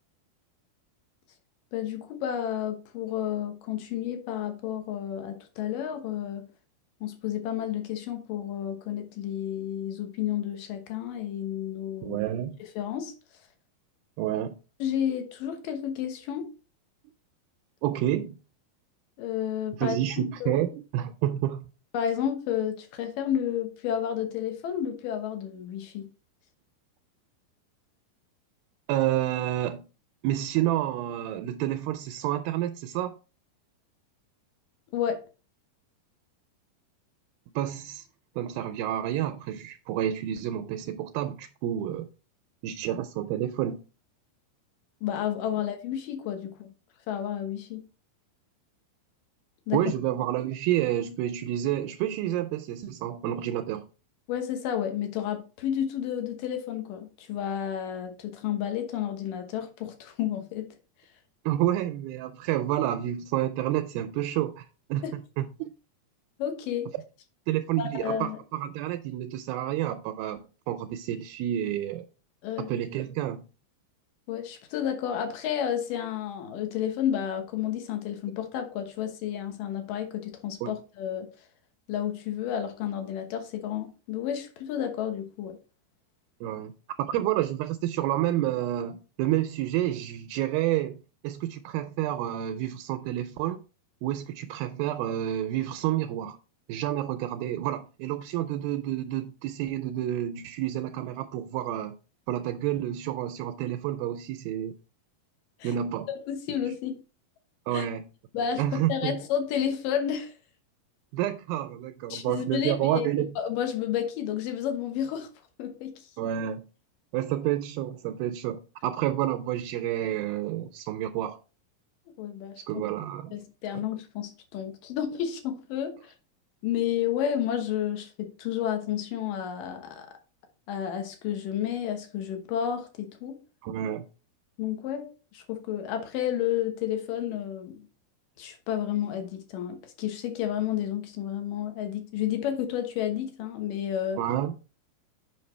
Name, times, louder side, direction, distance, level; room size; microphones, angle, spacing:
voice 1, 1.7-6.5 7.0-12.2 12.8-13.1 14.8-16.5 19.2-20.6 21.9-26.1 34.9-35.2 45.0-46.7 47.1-47.8 49.7-49.8 54.3-60.7 65.0-65.1 66.4-66.9 67.8-68.4 72.4-72.7 74.3-81.3 81.9-85.6 105.6-105.7 106.3-107.0 107.7-107.9 108.3-108.6 108.9-110.3 112.1-113.0 113.4-115.3 115.6-115.9 122.2-122.8 123.3-126.1 126.6-130.1 130.7-133.4 134.6-135.1 135.3-137.9 138.4-144.2, left 10 dB, 70° left, 2.6 m, -31 dB
voice 2, 12.0-12.6 14.2-14.6 17.8-18.4 19.7-21.7 28.9-29.8 30.2-33.1 37.6-38.1 38.4-42.1 42.6-43.8 49.7-53.9 61.5-64.6 64.9-65.7 67.5-70.4 70.7-72.0 72.6-73.5 80.6-80.7 86.4-86.7 87.0-91.0 91.2-93.6 94.0-96.4 96.7-102.0 102.3-104.8 105.6-106.1 107.7-108.1 108.4-109.2 111.1-113.3 116.2-116.7 117.1-121.4 122.7-123.4 133.6-134.1 144.2-144.5, right 12 dB, 80° right, 2.3 m, -29 dB
7.7 x 5.8 x 3.2 m
omnidirectional pair, 4.4 m